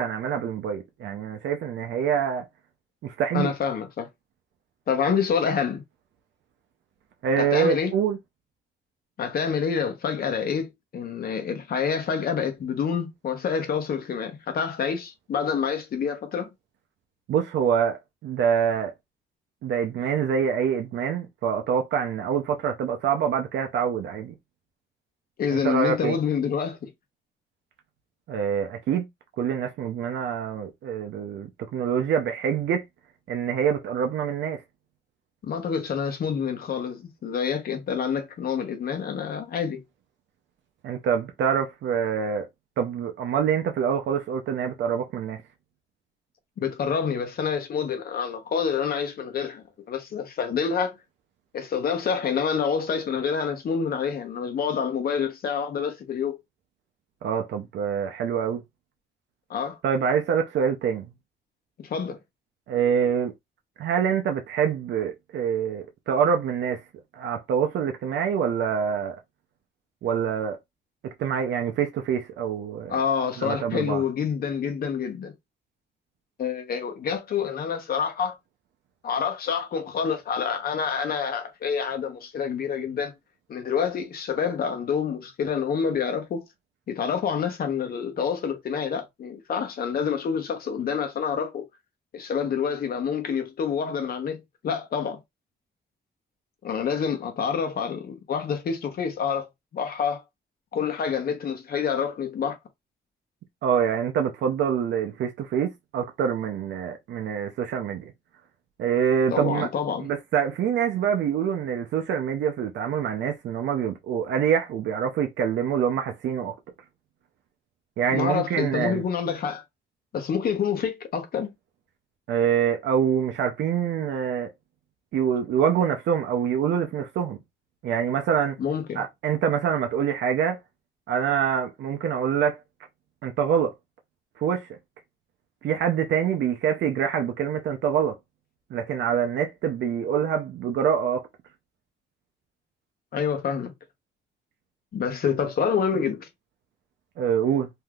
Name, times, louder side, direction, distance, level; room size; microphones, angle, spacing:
voice 1, 0.0-2.5 3.0-3.5 7.2-8.2 17.3-18.9 19.6-24.3 25.5-26.2 28.3-29.0 29.4-32.8 33.3-34.6 40.8-42.5 42.8-45.4 57.2-58.6 59.8-61.1 62.7-63.3 63.8-66.8 67.1-69.2 70.0-70.6 71.2-73.0 73.4-74.0 103.6-108.1 108.8-109.7 110.0-116.5 118.0-119.0 122.3-124.5 125.1-127.4 127.8-128.6 129.0-130.6 131.1-132.6 133.2-133.7 134.4-134.8 135.6-138.2 138.7-141.3 147.2-147.7, right 8 dB, 75° right, 0.5 m, -25 dB
voice 2, 3.3-4.1 4.9-5.8 7.4-7.9 9.2-16.5 25.4-26.9 35.4-39.8 46.6-51.0 51.5-56.4 59.5-59.8 61.8-62.2 72.9-75.3 76.4-78.4 79.0-83.1 83.5-86.5 86.9-91.7 92.1-95.2 96.6-99.5 99.7-100.2 100.7-102.6 109.3-110.1 118.1-119.6 120.1-121.5 128.6-129.0 143.1-143.7 144.9-146.3, left 6 dB, 55° left, 0.8 m, -27 dB
3.3 x 2.7 x 2.3 m
cardioid pair, 150°, 19 cm